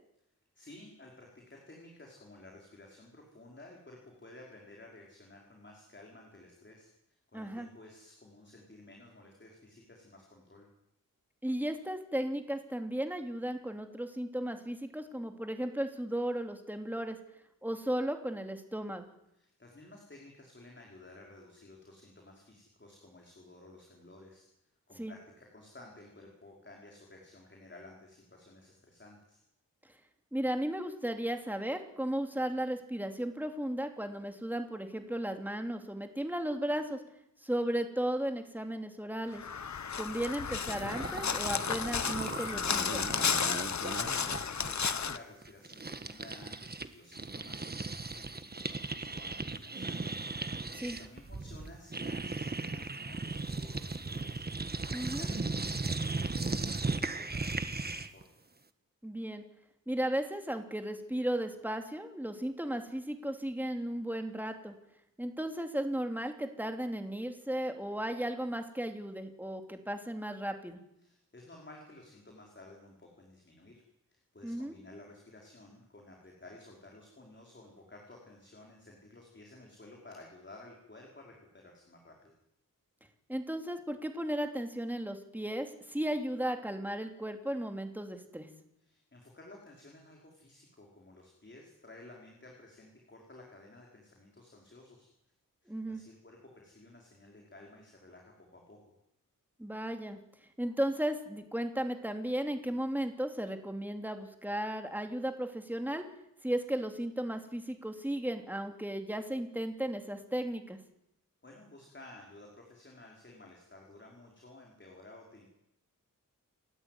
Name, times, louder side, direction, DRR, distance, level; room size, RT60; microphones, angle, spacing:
voice 1, 0.5-10.7 19.3-24.5 24.9-29.4 43.2-54.4 54.9-58.3 71.0-73.8 74.1-82.3 88.8-95.1 95.6-98.9 111.4-115.5, left 2 dB, 35° left, -1 dB, 5.3 m, -54 dB
voice 2, 7.3-7.7 11.4-17.2 17.6-19.0 25.0-25.2 30.3-37.0 37.4-39.4 40.0-43.1 50.8-51.0 54.9-55.3 59.0-59.4 59.9-64.7 65.2-70.8 74.4-74.7 83.3-88.5 95.7-96.0 99.6-100.2 100.6-106.0 106.4-110.8, right 1 dB, 5° right, 5 dB, 2.9 m, -35 dB
Crow, 39.3-45.2, left 6 dB, 55° left, 1.0 m, -33 dB
sound 1, 40.4-40.5 40.7-46.9 47.1-58.2, right 3 dB, 30° right, 1.5 m, -37 dB
29.0 x 13.0 x 9.5 m, 0.82 s
wide cardioid pair, 100°, 34 cm